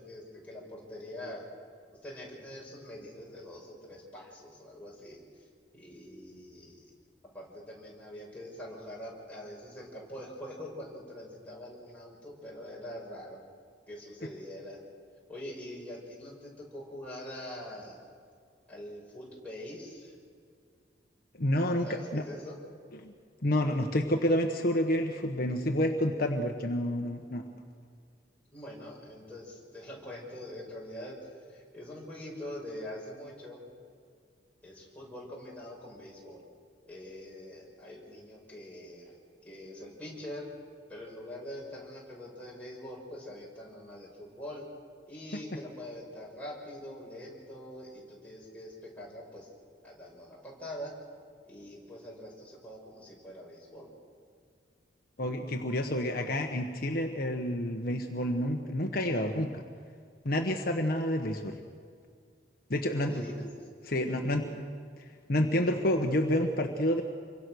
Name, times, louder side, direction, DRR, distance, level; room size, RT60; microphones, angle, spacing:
voice 1, 0.0-1.4 2.0-5.2 5.7-6.9 7.3-13.4 13.9-14.8 15.3-18.0 18.7-20.2 21.8-22.6 28.5-31.2 31.5-33.6 34.6-36.4 36.9-39.1 39.4-40.5 40.9-44.7 45.1-49.5 49.8-50.9 51.5-53.9 62.9-63.6, left 1 dB, 10° left, -4 dB, 6.2 m, -44 dB
voice 2, 21.3-22.2 23.0-23.1 23.4-27.4 55.2-59.6 60.2-61.6 62.7-63.2 63.9-64.4 65.0-65.1 65.3-67.0, left 1 dB, 55° left, 3 dB, 1.4 m, -29 dB
27.5 x 23.5 x 6.5 m, 2.1 s
head